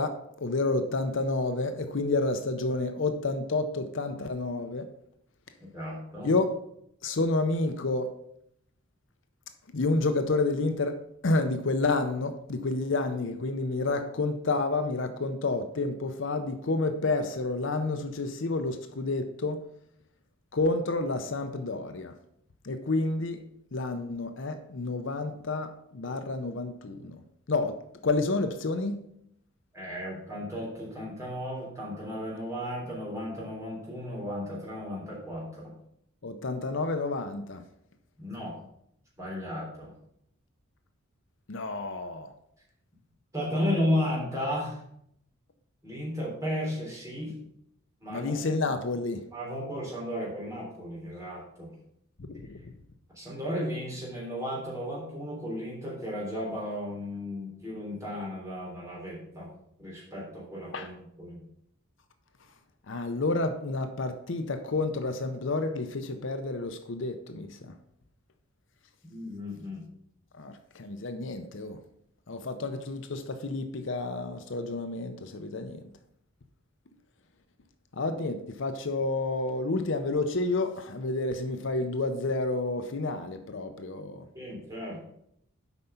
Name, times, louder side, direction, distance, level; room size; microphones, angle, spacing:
voice 1, 0.0-4.9 6.2-6.6 7.0-8.1 9.7-19.6 20.5-22.1 22.6-23.4 23.7-27.2 27.5-29.0 36.2-37.6 41.5-42.3 48.1-49.3 52.2-52.7 60.7-60.9 62.9-67.7 70.3-71.8 72.3-75.9 77.9-84.3, left 3 dB, 60° left, 0.6 m, -30 dB
voice 2, 5.7-6.3 29.7-35.7 38.2-38.6 39.2-39.9 43.3-44.8 45.8-47.3 48.0-48.3 49.3-51.7 53.2-59.5 59.8-61.4 69.1-69.9 84.3-85.0, left 1 dB, 15° right, 3.5 m, -34 dB
8.2 x 5.4 x 5.6 m
head